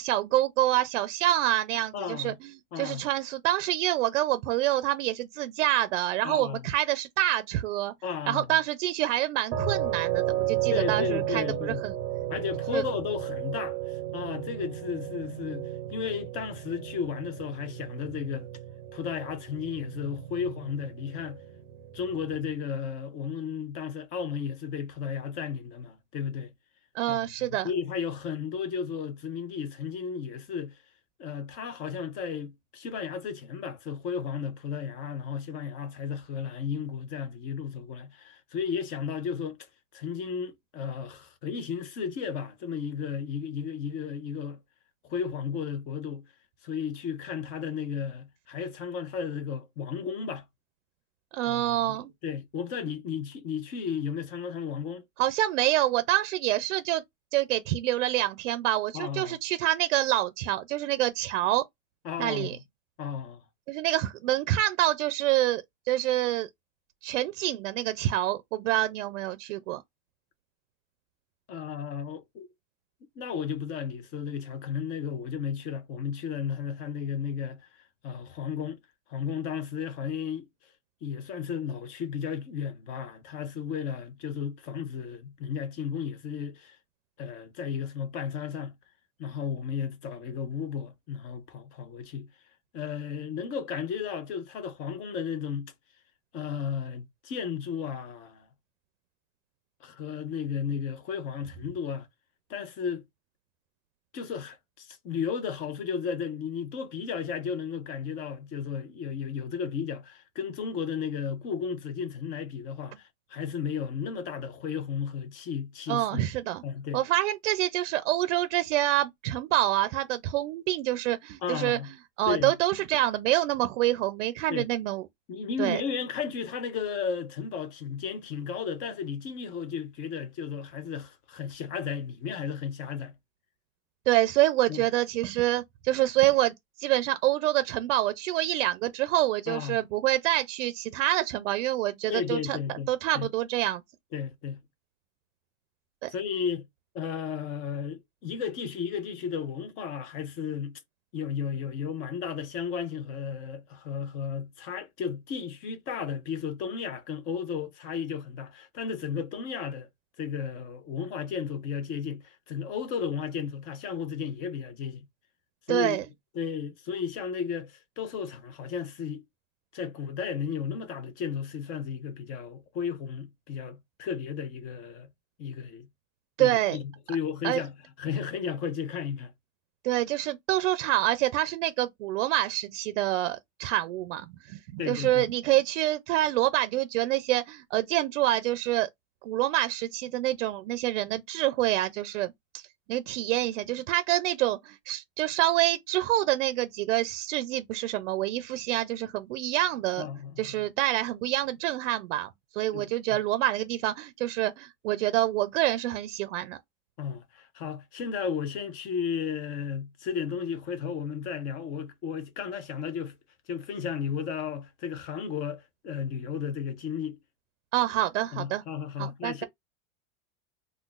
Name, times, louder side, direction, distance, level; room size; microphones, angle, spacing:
voice 1, 0.0-2.5 2.8-7.9 8.3-11.9 12.7-12.8 26.9-27.7 51.3-52.1 55.2-57.0 57.3-61.6 62.2-62.6 63.7-66.5 67.0-69.8 115.9-116.6 116.9-121.8 122.2-125.0 125.6-125.8 134.1-143.8 146.0-146.1 165.7-166.0 176.4-176.8 177.4-177.6 179.8-188.9 189.2-192.6 192.9-200.1 200.4-202.3 202.6-206.6 217.7-218.6 219.0-219.4, right 15 dB, 75° right, 0.5 m, -27 dB
voice 2, 1.9-2.4 2.7-3.0 6.2-6.7 8.0-8.6 10.7-11.8 12.3-18.5 18.9-21.4 21.9-26.5 27.1-30.8 31.2-39.6 39.9-44.6 45.1-46.3 46.6-50.4 51.4-52.0 52.2-55.0 58.9-59.4 62.0-62.6 63.0-63.4 71.5-72.5 73.2-78.8 79.1-80.5 81.0-86.8 87.2-88.7 89.2-92.3 92.7-95.7 96.3-98.5 99.8-102.1 102.5-103.0 104.1-116.3 116.6-117.0 121.4-121.9 122.3-122.5 124.5-124.7 125.3-133.1 134.7-134.8 139.5-139.8 142.1-143.3 144.1-144.6 146.1-146.7 146.9-150.8 151.1-159.9 160.2-165.0 165.7-166.0 166.3-169.2 169.7-175.1 175.4-175.9 176.4-179.3 184.8-185.3 200.0-200.7 202.7-203.2 207.0-213.1 213.5-217.2 218.3-219.4, left 7 dB, 25° left, 0.4 m, -34 dB
sound 1, 9.5-22.5, right 13 dB, 25° right, 0.6 m, -33 dB
2.4 x 2.2 x 3.7 m
supercardioid pair, 170°, 36 cm